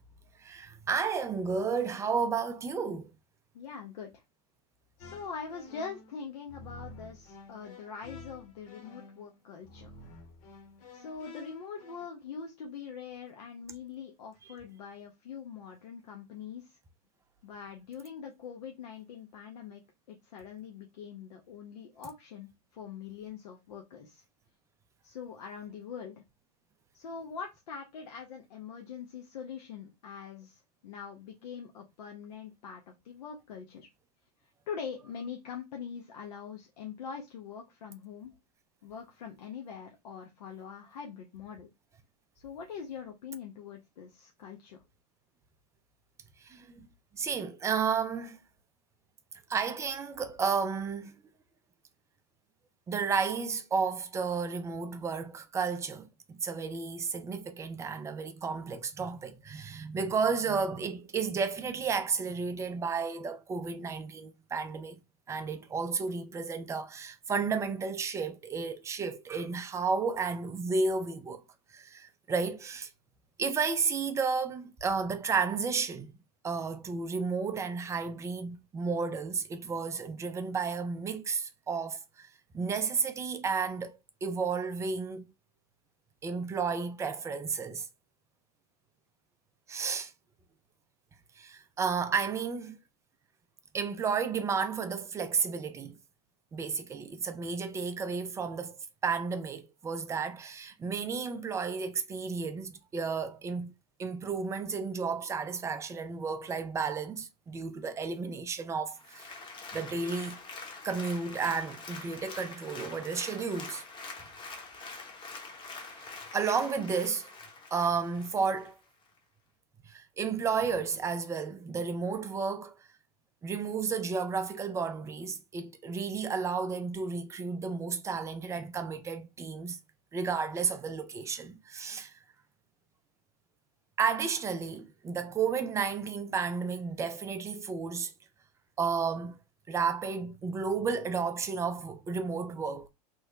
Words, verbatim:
I am good. How about you? Yeah, good. So I was just thinking about this uh, the rise of the remote work culture. So the remote work used to be rare and mainly offered by a few modern companies, but during the COVID nineteen pandemic, it suddenly became the only option for millions of workers. So around the world. So what started as an emergency solution has now became a permanent part of the work culture. Today, many companies allows employees to work from home, work from anywhere or follow a hybrid model. So what is your opinion towards this culture? See, um, I think um, the rise of the remote work culture, it's a very significant and a very complex topic because uh, it is definitely accelerated by the COVID nineteen pandemic, and it also represent a fundamental shift, a shift in how and where we work, right? If I see the uh, the transition uh, to remote and hybrid models, it was driven by a mix of necessity and evolving employee preferences. Uh, I mean, employee demand for the flexibility. Basically, it's a major takeaway from the f- pandemic was that many employees experienced uh, im- improvements in job satisfaction and work-life balance due to the elimination of the daily commute and greater control over their schedules. Along with this, um, for employers as well, the remote work removes the geographical boundaries. It really allow them to recruit the most talented and committed teams regardless of the location. Additionally, the COVID nineteen pandemic definitely forced um, rapid global adoption of remote work.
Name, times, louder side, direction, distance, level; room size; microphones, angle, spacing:
voice 1, 0.4-3.1 46.4-46.8 47.1-48.4 49.5-51.2 52.9-65.0 65.3-71.4 71.7-72.9 73.4-76.1 76.4-85.3 86.2-87.9 89.7-90.1 91.4-92.8 93.7-96.0 96.5-98.8 99.0-103.7 104.0-109.3 109.7-110.4 110.8-113.8 116.0-116.1 116.3-117.3 117.7-118.8 119.9-122.7 123.4-129.8 130.1-132.1 134.0-138.1 138.8-139.4 139.7-142.9, right 5 dB, 15° right, 0.4 m, -32 dB
voice 2, 3.5-4.2 5.0-9.9 10.9-16.8 17.4-19.8 20.1-24.2 25.0-26.2 26.9-33.9 34.7-38.3 38.8-41.7 42.3-44.8, left 6 dB, 70° left, 0.7 m, -43 dB
sound 1, 5.0-12.1, left 3 dB, 50° left, 1.0 m, -50 dB
Applause, 109.0-118.7 119.2-119.3, left 3 dB, 25° left, 0.8 m, -45 dB
3.0 x 2.0 x 3.6 m
hypercardioid pair, 110°, 21 cm